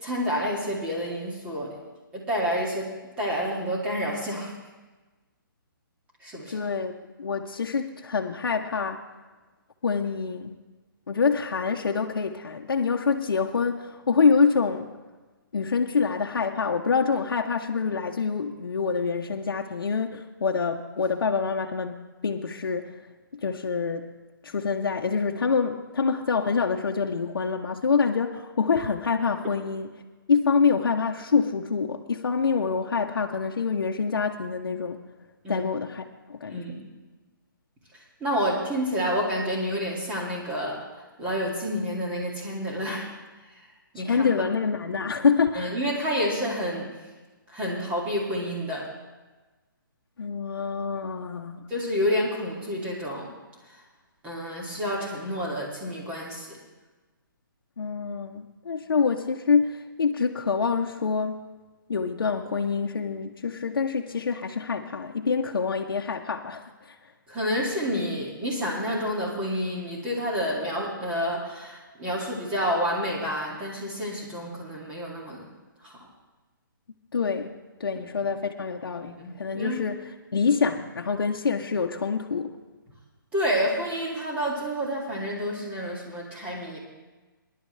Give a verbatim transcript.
掺杂了一些别的因素，带来一些带来了很多干扰项，是不是？对，我其实很害怕婚姻，我觉得谈谁都可以谈，但你要说结婚，我会有一种与生俱来的害怕。我不知道这种害怕是不是来自于于我的原生家庭，因为我的我的爸爸妈妈他们并不是就是出生在，也就是他们他们在我很小的时候就离婚了嘛，所以我感觉我会很害怕婚姻。一方面我害怕束缚住我，一方面我又害怕可能是因为原生家庭的那种带给我的害怕，我感觉。嗯，那我听起来我感觉你有点像那个老友记里面的那个 Chandler。 Chandler 那个男的。嗯，因为他也是很很逃避婚姻的。哇，就是有点恐惧这种嗯需要承诺的亲密关系。嗯，但是我其实一直渴望说有一段婚姻，甚至就是但是其实还是害怕的，一边渴望一边害怕吧。可能是你你想象中的婚姻，你对它的描呃描述比较完美吧，但是现实中可能没有那么好。对对，你说的非常有道理，可能就是理想然后跟现实有冲突。对，婚姻它到最后它反正都是那种什么柴米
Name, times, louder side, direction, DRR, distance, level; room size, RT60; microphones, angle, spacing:
voice 1, 0.0-1.7 2.1-4.5 6.2-6.5 35.4-35.7 36.5-36.8 38.2-40.8 41.2-43.1 43.9-44.3 45.6-46.9 47.5-48.8 51.7-53.3 54.2-56.6 67.3-75.4 75.8-75.9 78.2-78.3 79.0-79.8 83.3-86.8, equal, 10° right, -4 dB, 2.3 m, -29 dB
voice 2, 6.5-6.9 7.2-9.0 9.8-10.6 11.1-14.9 15.5-23.0 23.3-24.1 24.4-29.9 30.3-35.0 35.5-36.6 44.0-45.8 50.2-51.6 57.8-61.4 61.9-67.0 77.1-82.6, left 5 dB, 85° left, 2 dB, 0.9 m, -26 dB
19.0 x 11.0 x 3.3 m, 1.2 s
hypercardioid pair, 165°, 12 cm